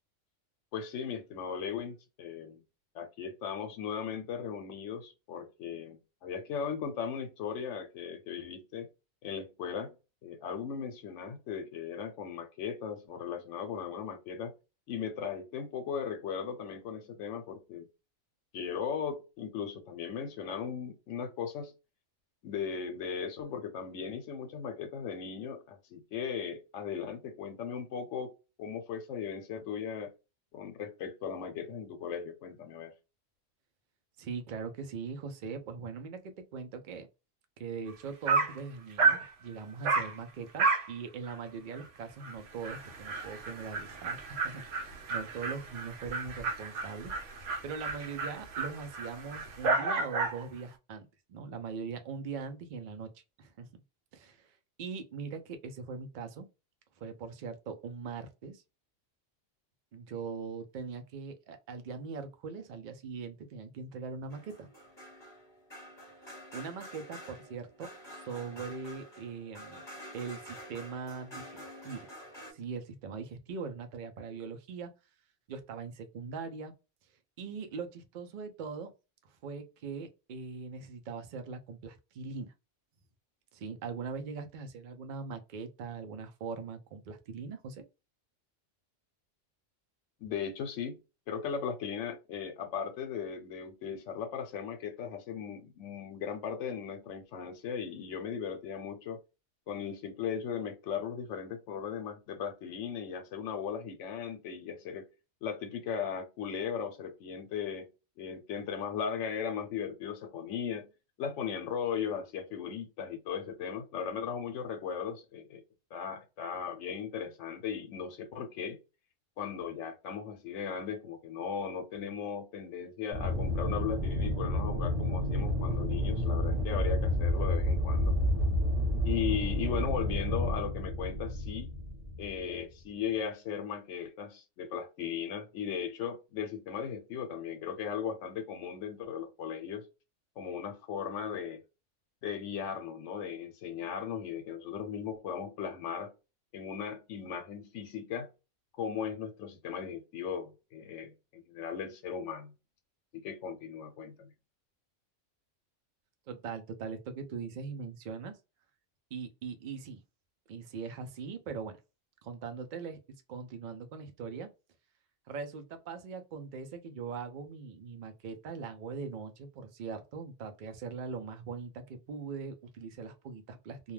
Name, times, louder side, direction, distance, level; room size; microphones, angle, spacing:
voice 1, 0.7-2.6 2.9-8.9 9.2-9.9 10.2-14.5 14.9-17.9 18.5-21.7 22.4-28.3 28.6-30.1 30.5-32.9 90.2-90.9 91.3-99.2 99.7-105.1 105.4-107.9 108.2-110.9 111.2-115.6 115.9-118.8 119.4-128.2 129.0-131.7 132.2-139.8 140.4-141.6 142.2-146.1 146.5-148.3 148.7-152.5 153.1-154.3, left 7 dB, 80° left, 0.9 m, -37 dB
voice 2, 34.2-37.1 37.6-47.1 47.6-53.7 54.1-54.5 54.8-56.5 57.0-58.6 59.9-64.7 66.5-69.8 70.1-72.1 72.5-74.9 75.5-76.7 77.4-78.9 79.4-82.5 83.5-87.8 156.3-158.4 159.1-160.0 160.5-161.8 162.2-163.0 163.3-164.5 165.3-173.9, right 5 dB, 55° right, 0.6 m, -41 dB
Dog, 37.9-38.0 38.3-38.6 39.0-39.3 39.8-40.1 40.6-40.9 41.3-41.4 41.8-41.9 42.2-42.3 42.6-50.4, right 4 dB, 80° right, 1.0 m, -32 dB
sound 1, 64.3-72.5, equal, 25° left, 1.0 m, -48 dB
Aircraft, 123.1-132.6, left 1 dB, 35° right, 0.9 m, -30 dB
2.4 x 2.2 x 3.1 m
omnidirectional pair, 1.3 m